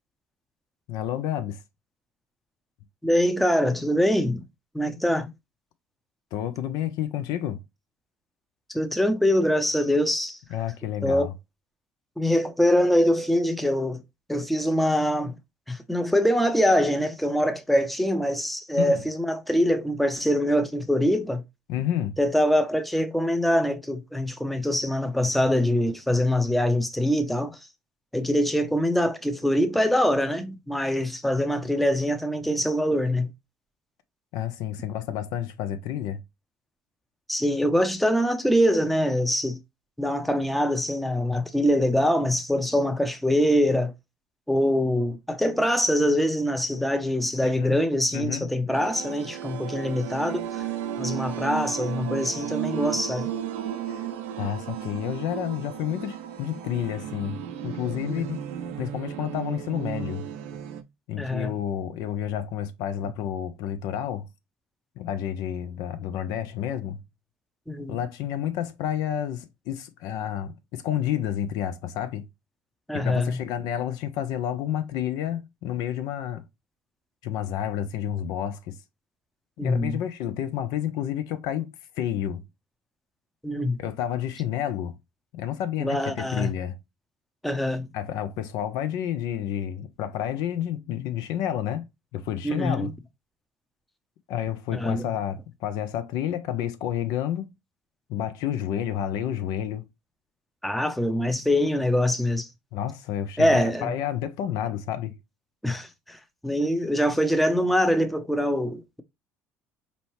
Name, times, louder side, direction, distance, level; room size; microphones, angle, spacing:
voice 1, 0.9-1.6 6.3-7.6 10.5-11.3 18.8-19.0 21.7-22.1 34.3-36.2 47.4-47.8 48.1-48.9 53.9-54.0 54.4-58.5 58.8-60.3 61.1-64.3 65.0-67.0 67.9-72.2 72.9-76.5 77.2-78.8 79.6-82.4 83.8-85.0 85.3-86.8 87.9-91.9 92.1-92.9 94.3-97.5 98.1-99.8 102.7-105.1, left 10 dB, 60° left, 0.6 m, -30 dB
voice 2, 3.0-4.4 4.7-5.3 8.7-10.4 11.0-11.3 12.2-14.0 14.3-15.3 15.7-21.4 22.2-27.6 28.1-33.3 37.3-39.6 40.0-43.9 44.5-50.6 51.0-53.3 58.1-58.3 61.2-61.5 67.7-68.0 72.9-73.4 79.6-80.0 83.4-83.8 85.8-86.5 87.4-87.9 92.4-92.9 94.7-95.1 100.6-102.5 103.4-103.9 105.6-109.0, equal, ahead, 0.7 m, -24 dB
sound 1, 48.7-60.8, right 9 dB, 70° right, 0.5 m, -34 dB
4.4 x 2.7 x 3.1 m
figure-of-eight pair, 60°, 7 cm